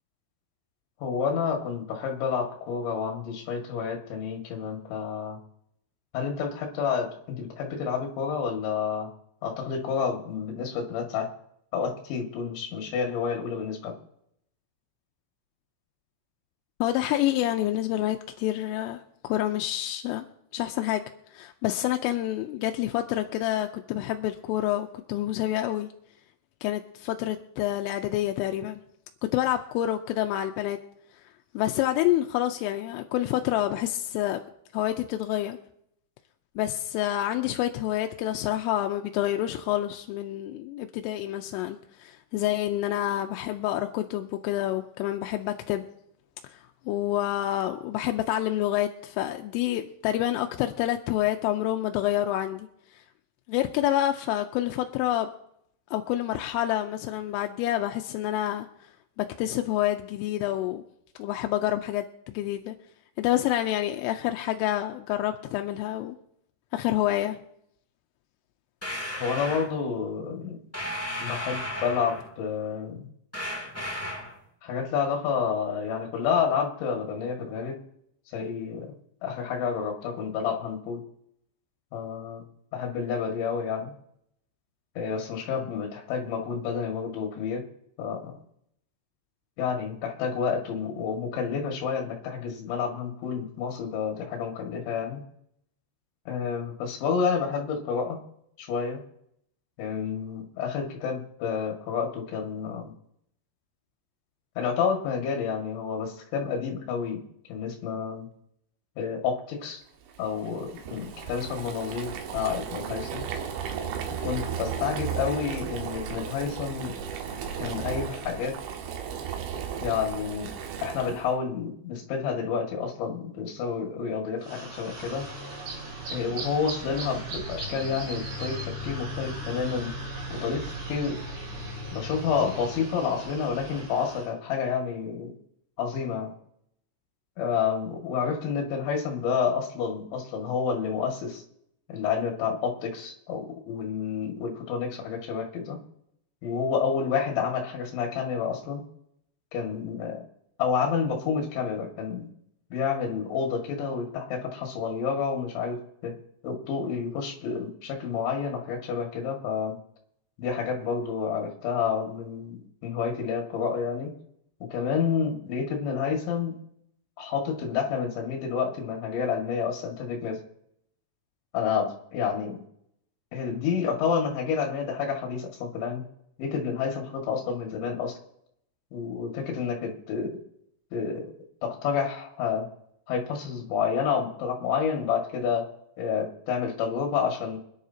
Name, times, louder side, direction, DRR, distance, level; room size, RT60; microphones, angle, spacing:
voice 1, 1.0-5.4 6.1-9.1 9.4-11.3 11.7-14.0 69.1-70.6 71.2-73.0 74.6-77.8 78.3-78.9 79.2-81.0 81.9-82.4 82.7-83.9 85.0-87.6 88.0-88.3 89.6-95.2 96.3-98.2 98.6-99.0 99.8-102.9 104.6-107.2 107.5-108.3 109.0-109.8 110.2-113.3 114.2-116.9 117.6-118.6 119.8-120.6 120.8-125.3 126.1-129.9 130.3-130.6 130.9-131.2 131.9-135.3 135.8-136.3 137.4-141.4 141.9-145.8 146.4-148.8 149.5-150.2 150.6-152.3 152.7-156.1 156.4-159.8 160.4-164.1 164.7-166.6 167.2-170.4 171.5-172.6 173.3-176.0 176.4-178.2 178.9-180.4 180.9-181.3 181.6-182.7 183.1-185.7 186.0-187.6, left 6 dB, 70° left, 1 dB, 4.2 m, -29 dB
voice 2, 16.8-20.3 20.5-21.0 21.3-25.9 26.6-28.8 29.2-30.8 31.1-31.2 31.5-34.4 34.7-35.6 36.6-45.9 46.5-53.0 53.5-55.3 55.9-58.9 59.2-60.8 61.2-62.8 63.2-66.2 66.7-67.4, left 13 dB, 90° left, 5 dB, 3.3 m, -28 dB
sound 1, 68.8-69.7 70.7-72.3 73.3-74.4, left 1 dB, 10° left, 0.7 m, -34 dB
Boiling, 110.1-121.3, right 7 dB, 75° right, 3.5 m, -35 dB
sound 2, 124.4-134.3, right 1 dB, 35° right, 7.0 m, -37 dB
25.5 x 10.0 x 2.8 m, 0.72 s
omnidirectional pair, 5.7 m